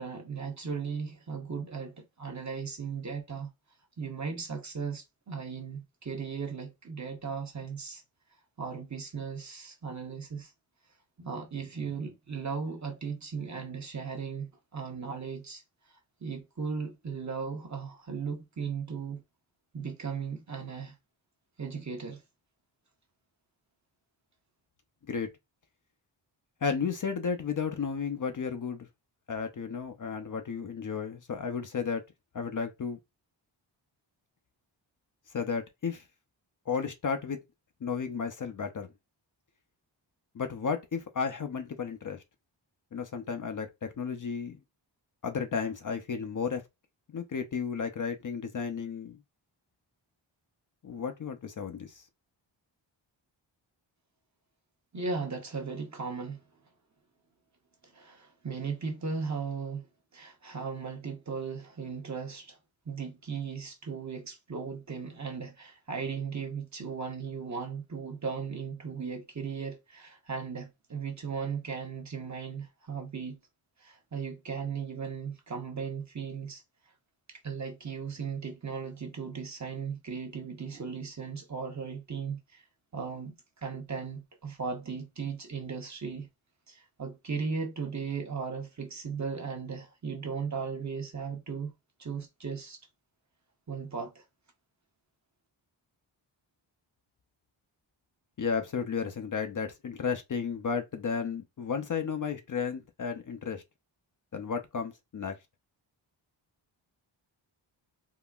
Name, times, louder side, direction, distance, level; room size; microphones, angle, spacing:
voice 1, 0.0-3.5 4.0-8.0 8.6-10.5 11.2-15.6 16.2-19.2 19.7-21.0 21.6-22.2 54.9-56.4 57.9-59.9 60.1-62.6 62.8-73.4 73.8-76.6 77.3-82.6 82.9-86.3 86.7-91.7 92.0-92.8 93.7-94.2, right 5 dB, 35° right, 0.9 m, -37 dB
voice 2, 26.6-28.9 29.3-32.0 32.3-33.0 35.3-36.0 36.7-37.4 37.8-38.9 40.3-42.2 42.9-44.6 45.2-46.6 47.1-49.2 50.8-52.0 98.4-103.6 104.3-105.4, left 6 dB, 45° left, 0.6 m, -33 dB
3.7 x 2.1 x 2.3 m
cardioid pair, 65°, 47 cm